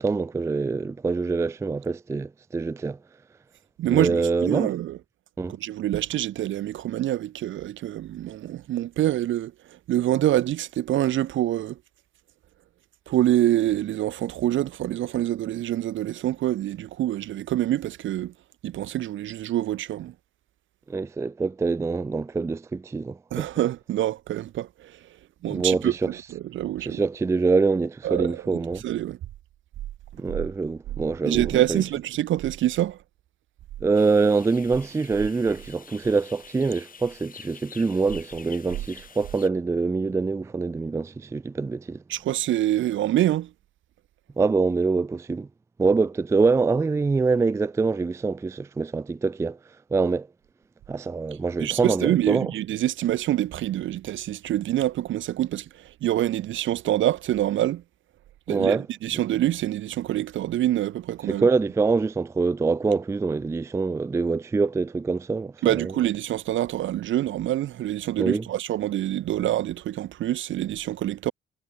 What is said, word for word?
Donc ouais, j'avais- le premier jeu que j'avais acheté, je me rappelle, c'était c'était G T A. Mais moi, Mais je me euh, souviens, non. euh, quand j'ai voulu l'acheter, j'étais allé à Micromania avec, euh, avec euh, mon, mon père et le, le vendeur a dit que c'était pas un jeu pour, euh, pour les, les enfants trop jeunes, enfin les enfants, les adolescents, les jeunes adolescents, quoi. Et du coup, bah, je l'avais quand même eu parce que il pensait que je voulais juste jouer aux voitures, moi. Ouais, il savait pas que t'allais dans, dans le club de striptease, hein. Non, quand même pas. Bon, un petit Bon, t'es peu, sûr que c'est- euh, j'avoue, t'es j'avoue. sûr que tu y es déjà allé, on y est tous allés une fois au On est moins. tous allés, ouais. Ouais, j'avoue. Bon, Et j'avoue, j'ai pas eu. G T A six, là, tu sais quand est-ce qu'il sort? Euh, en deux mille vingt-six, j'avais vu là qu'ils ont repoussé la sortie, mais je crois que c'est, je sais plus le mois, mais c'est en deux mille vingt-six. Je crois fin d'année de milieu d'année ou fin d'année deux mille vingt-six, si je dis pas de bêtises. Je crois que c'est en mai, hein. Ah bah en mélo, ouais, possible. Ouais, bah peut-être. Ouais, ah oui, oui, ouais, mais exactement, j'ai vu ça en plus. Je tombais sur un TikTok hier. Ouais, en mai. Ah, ça, euh, moi je vais Mais le je sais pas prendre, si hein, t'as vu, mais il y, a eu directement. il y a eu des estimations des prix de G T A six. Tu veux deviner un peu combien ça coûte? Parce qu'il y aurait une édition standard, c'est normal. Il y a une Ouais. édition de luxe et une édition collector. Devine à peu près C'est combien. quoi la différence juste entre. T'auras quoi en plus dans les éditions euh, des voitures, peut-être des trucs comme ça? J'en sais Bah du rien. coup l'édition standard t'auras le jeu normal, l'édition de luxe Oui. t'auras sûrement des, des dollars, des trucs en plus, et l'édition collector.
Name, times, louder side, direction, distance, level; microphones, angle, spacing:
voice 1, 0.0-3.0 3.9-4.7 5.4-5.6 20.9-23.5 25.5-26.1 26.9-28.8 30.2-31.8 33.8-42.0 44.4-45.5 45.8-49.6 49.9-50.3 50.9-52.5 58.5-58.8 59.1-59.2 61.3-65.9 68.2-68.4, right 4 dB, 15° right, 0.3 m, -25 dB
voice 2, 3.8-5.0 5.5-11.8 13.1-18.3 18.6-20.1 23.3-25.0 25.4-27.0 28.0-29.2 31.2-33.0 42.1-43.5 51.6-57.8 58.5-61.5 65.6-71.3, right 13 dB, 75° right, 1.4 m, -26 dB
sound 1, 33.9-39.5, left 6 dB, 45° left, 5.5 m, -47 dB
cardioid pair, 90°, 20 cm